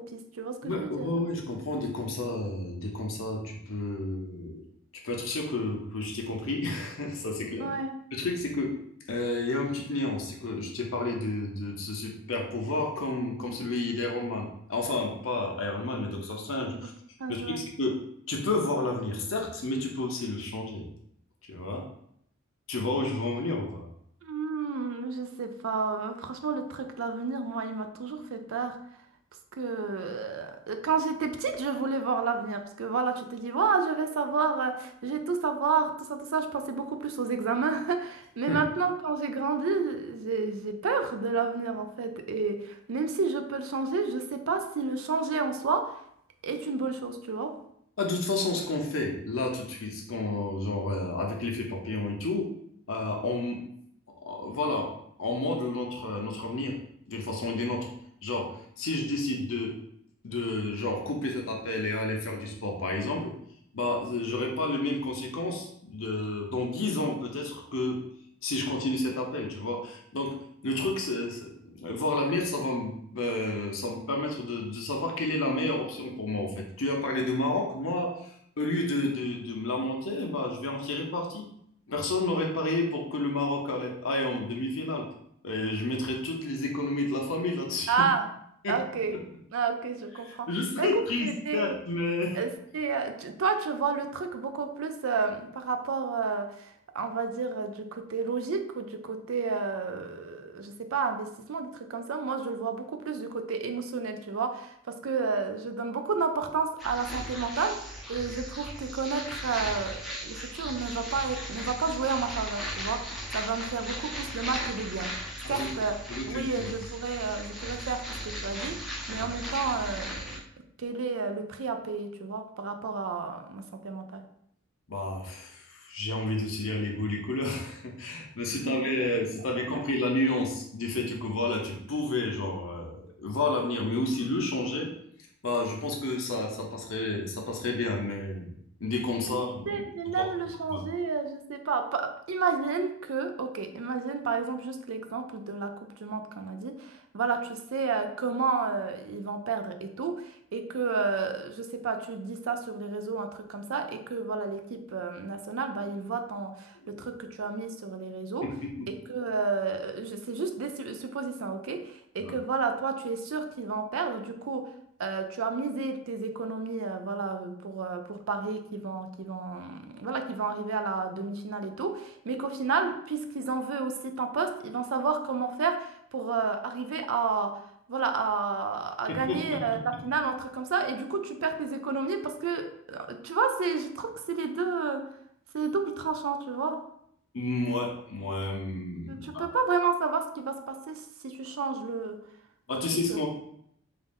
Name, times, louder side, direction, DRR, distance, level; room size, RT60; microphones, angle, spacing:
voice 1, 0.1-1.1 7.6-7.9 17.2-17.6 24.2-28.8 29.6-45.8 46.4-47.5 87.9-88.3 88.7-89.2 89.5-90.5 90.8-90.9 91.2-91.8 92.3-96.4 96.9-104.7 105.0-115.1 115.5-116.0 116.3-118.7 119.1-120.4 120.8-124.2 128.5-129.1 129.7-129.8 139.3-142.0 142.3-145.7 146.0-157.1 157.4-158.4 158.9-164.6 165.0-173.9 174.2-177.5 177.9-182.6 182.9-185.0 185.5-186.8 189.1-192.2, right 5 dB, 85° right, 7 dB, 0.5 m, -31 dB
voice 2, 0.6-4.6 5.0-7.7 8.1-8.7 9.1-16.9 17.3-18.0 18.3-20.9 21.5-21.9 22.7-23.9 38.5-38.6 48.0-52.5 52.9-53.6 54.2-54.9 55.2-56.8 57.1-57.9 58.2-59.8 60.2-63.3 63.7-68.0 68.4-70.4 70.6-78.3 78.6-81.5 81.9-85.1 85.4-87.9 88.6-88.8 89.1-89.2 90.2-92.4 115.4-115.7 116.1-116.8 119.1-119.3 124.9-134.9 135.4-138.5 138.8-139.8 140.1-140.3 140.7-140.8 156.8-157.0 158.4-158.9 162.2-162.3 179.1-179.8 187.3-189.4 192.7-193.3, left 2 dB, 80° left, 1 dB, 0.8 m, -31 dB
sound 1, 106.8-120.4, equal, ahead, 0.5 m, -38 dB
3.8 x 2.5 x 3.5 m, 0.69 s
head